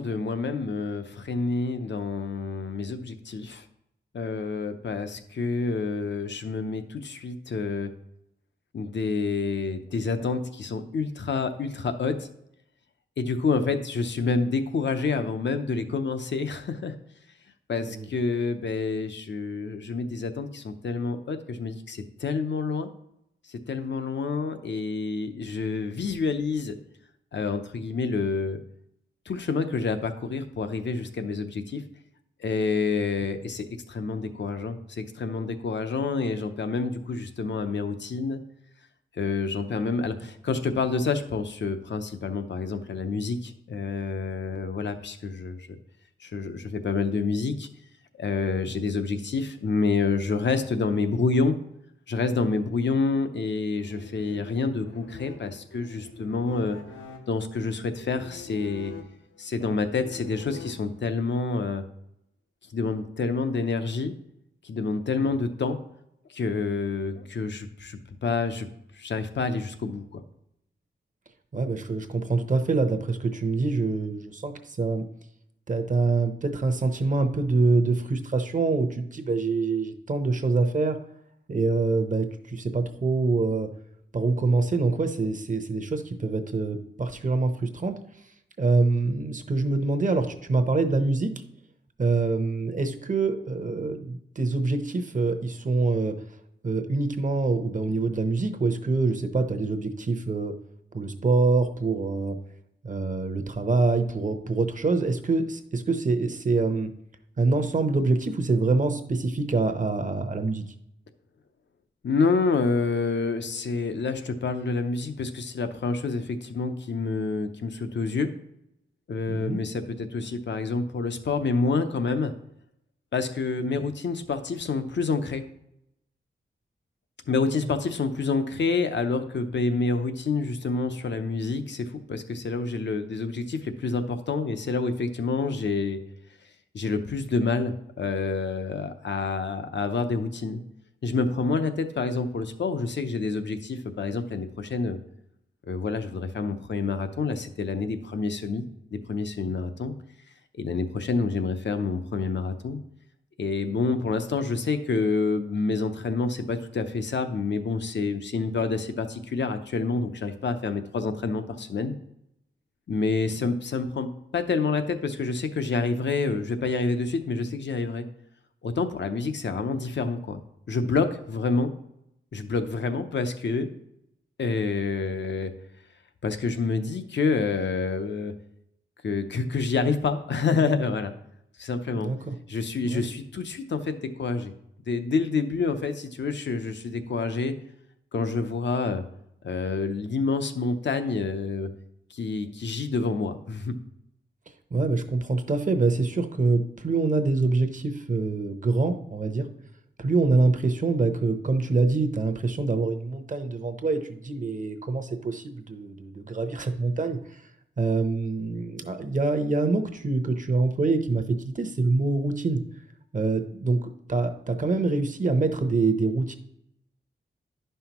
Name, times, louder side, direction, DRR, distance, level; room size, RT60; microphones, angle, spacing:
voice 1, 0.0-3.6 4.1-7.9 8.7-12.2 13.2-17.0 17.7-22.9 23.5-26.7 27.3-28.6 29.3-31.8 32.4-38.4 39.1-45.7 46.2-47.7 48.2-51.5 52.1-56.8 57.3-58.9 59.4-61.8 62.7-64.1 64.6-65.8 66.3-68.7 69.0-70.2 112.0-118.3 119.1-122.3 123.1-125.5 127.3-136.0 136.7-140.6 141.0-145.0 145.7-148.6 148.9-149.9 150.6-152.8 153.4-161.9 162.9-168.1 168.6-170.4 170.7-171.7 172.3-173.7 174.4-175.5 176.2-178.3 179.0-181.1 181.6-182.1 182.5-184.6 184.9-187.5 188.1-189.0 189.4-191.7 192.1-193.7, left 4 dB, 65° left, 8 dB, 0.7 m, -28 dB
sound 1, 53.8-61.3, left 5 dB, 85° left, 1.0 m, -44 dB
voice 2, 71.5-74.5 74.8-75.0 75.7-81.0 81.5-83.7 84.1-87.9 88.6-91.3 92.0-96.1 96.6-100.5 100.9-102.4 102.8-106.9 107.4-110.6 119.3-119.6 182.0-182.3 182.9-183.1 194.7-199.4 200.0-207.2 207.8-212.6 213.1-213.8 214.1-216.3, right 3 dB, 40° right, 7 dB, 0.8 m, -25 dB
10.5 x 5.6 x 3.0 m, 0.78 s
wide cardioid pair, 100°, 20 cm